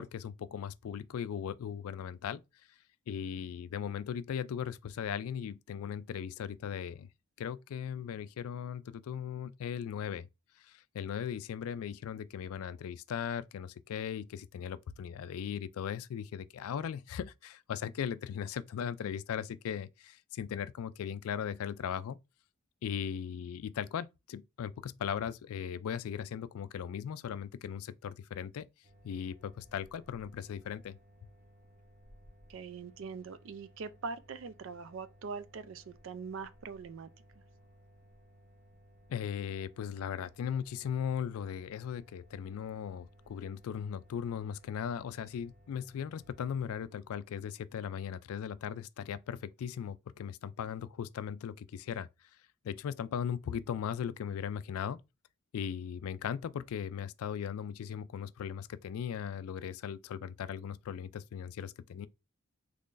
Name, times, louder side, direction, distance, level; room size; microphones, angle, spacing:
voice 1, 0.0-2.4 3.1-7.1 7.4-10.3 10.6-22.2 22.8-28.7 29.0-31.0 39.1-52.1 52.6-55.0 55.5-62.1, left 8 dB, 75° left, 0.3 m, -38 dB
sound 1, 28.8-46.8, equal, 35° right, 1.0 m, -60 dB
voice 2, 32.5-37.1, right 5 dB, 60° right, 0.4 m, -42 dB
3.7 x 3.2 x 2.5 m
head